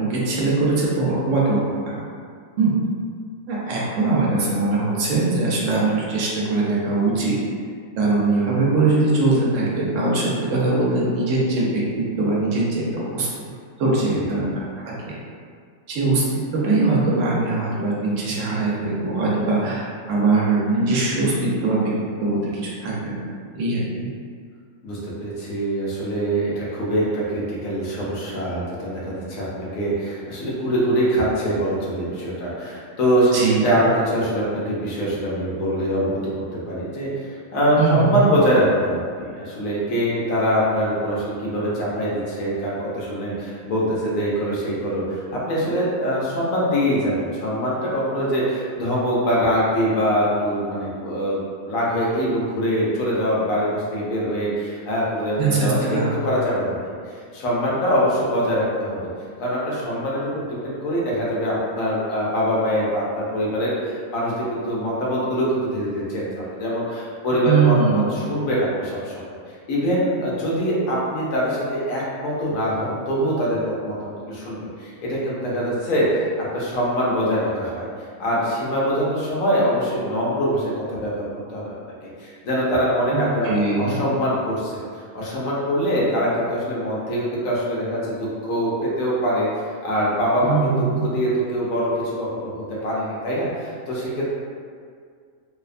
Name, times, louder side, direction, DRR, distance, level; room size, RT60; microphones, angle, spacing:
voice 1, 0.0-1.6 1.8-2.0 2.6-2.7 3.5-7.4 8.0-13.3 13.8-14.5 14.8-15.2 15.9-16.2 16.5-21.9 22.2-24.1 33.3-33.7 37.8-38.3 55.4-56.2 67.5-68.1 83.1-84.0 90.4-91.1, right 3 dB, 70° right, -5 dB, 0.9 m, -21 dB
voice 2, 24.8-59.0 59.4-69.4 69.7-77.9 78.2-81.7 82.0-84.8 85.1-89.5 89.8-94.3, equal, 70° left, -6 dB, 1.0 m, -23 dB
2.7 x 2.1 x 2.4 m, 2.1 s
omnidirectional pair, 1.5 m